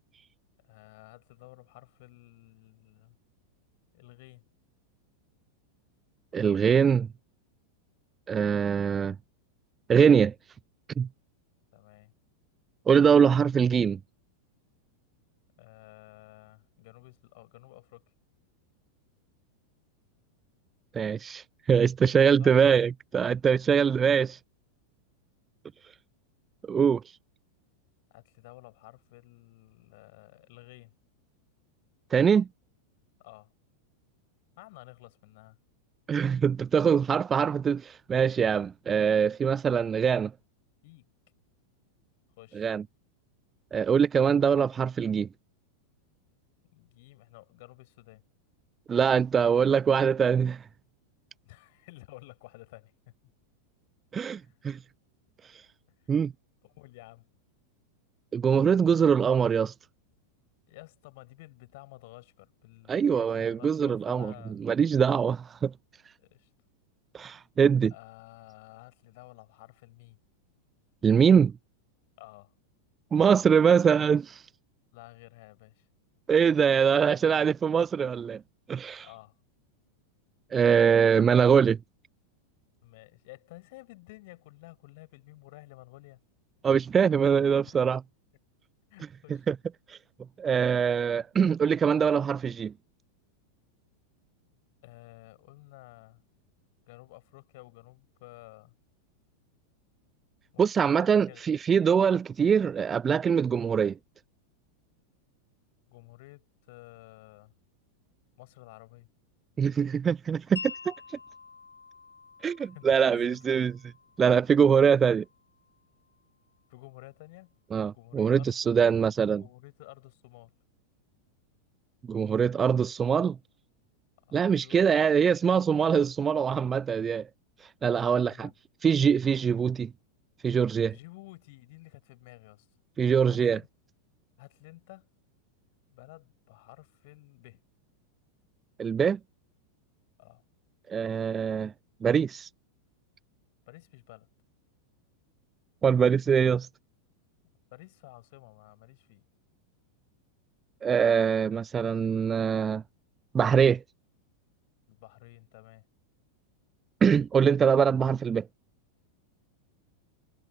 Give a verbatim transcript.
آه هات لي دولة بحرف ال... الغين. الغين. آه... غينيا. تمام. قول دولة حرف الجيم. آه جنوب أو جنوب أفريقيا. ماشي. انت شغل لا صعب. دماغك، انت بتشغل. ماشي. قول. هات لي دولة بحرف ال... آه، الغين. تاني. اه احنا هنخلص منها. انت بتاخد حرف حرف تل... ماشي يا عم. آه في مثلا غانا. ايك. خش. غانا. آه قول لي كمان دولة بحرف الجيم. جيم احنا جنوب السودان. لا، انت اقول لك واحدة تانية. اللي اقول لك واحدة تانية. مم. قول يا عم. جمهورية جزر القمر يا اسطى. يا اسطى ما دي بيت بتاع مدغشقر بال- ايوه، ما هي جزر بالمغرب القمر، اسمها. ماليش دعوة. قشطة. ادي. آه هات لي دولة بحرف الميم. الميم. اه. مصر مثلا. لا غيرها يا باشا. ايه ده يا ده، عشان قاعدين في مصر ولا ايه؟ اه. آه منغولي. ماشي انت سايب الدنيا كلها كلها بالميم ورايح لمنغوليا. اه مش فاهم انا ايه ده بصراحة. خش. آه قول لي كمان دولة بحرف الجيم. آه قلنا جنوب افريقيا وجنوب آه بص، وجنوب عامة افريقيا. في في دول كتير قبلها كلمة جمهورية. جمهورية آه مصر العربية. انت لا لا، بتهزر. مش دي مش دي. لا لا، في جمهورية تانية. في جمهورية تانية. اه جمهورية جمهورية أرض السودان مثلا. جمهورية أرض الصومال. جمهورية أرض الصومال. لا مش كده أيوه. يعني، هي اسمها صومال، الصومال عامة دي يعني. لا لا، هقول لك حاجة. في جي في جيبوتي. في جورجيا. جيبوتي دي اللي كانت في دماغي أصلا. في هات لي جورجيا. هات لي أنت بلد بحرف ال ب. الب. اه. آه باريس. باريس مش بلد. امال باريس ايه يا اسطى؟ باريس في عاصمة ما ماليش فيه. آه مثلا. آه بحرين. البحرين تمام. قول لي انت بقى بلد بحر في الب.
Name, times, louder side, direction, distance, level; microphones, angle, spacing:
voice 1, 0.6-3.2 3.9-4.5 11.7-12.1 13.2-13.4 15.6-18.0 22.0-22.5 28.1-31.0 33.2-33.5 34.6-35.6 40.8-41.1 42.4-42.8 46.7-48.2 51.4-53.1 54.3-54.6 56.0-56.1 56.6-57.3 60.7-64.6 66.2-66.5 67.9-70.2 72.2-72.5 74.9-75.9 79.0-79.4 82.8-86.2 87.6-87.8 88.9-89.5 94.8-96.2 96.9-98.7 100.5-101.4 105.9-107.5 108.4-109.1 112.7-113.8 116.7-117.5 117.9-118.9 119.4-120.5 124.3-125.1 128.0-128.5 130.9-132.7 133.1-133.7 134.4-135.1 135.9-137.6 140.2-140.4 143.7-144.3 147.7-149.3 154.9-155.8, left 22 dB, 50° left, 6.4 m, -51 dB
voice 2, 6.3-7.1 8.3-9.2 9.9-10.3 11.0-11.1 12.9-14.0 20.9-24.4 26.7-27.0 32.1-32.5 36.1-40.3 42.6-42.8 43.7-45.3 48.9-50.6 54.1-54.8 56.1-56.3 58.3-59.7 62.9-64.3 64.6-65.7 67.1-67.9 71.0-71.5 73.1-74.4 76.3-78.4 78.7-79.1 80.5-81.8 86.6-88.0 89.5-89.6 89.9-90.0 90.4-92.7 100.6-104.0 109.6-110.9 112.4-113.7 114.2-115.2 117.7-119.4 122.1-123.4 124.3-127.3 127.8-128.5 128.8-129.9 130.4-131.0 133.0-133.6 138.8-139.2 140.9-141.7 142.0-142.5 145.8-146.7 150.8-152.8 153.3-153.8 157.0-158.4, right 7 dB, 20° right, 0.3 m, -23 dB
Wind chime, 110.6-116.6, left 4 dB, 75° left, 3.9 m, -47 dB
figure-of-eight pair, 90°, 0 cm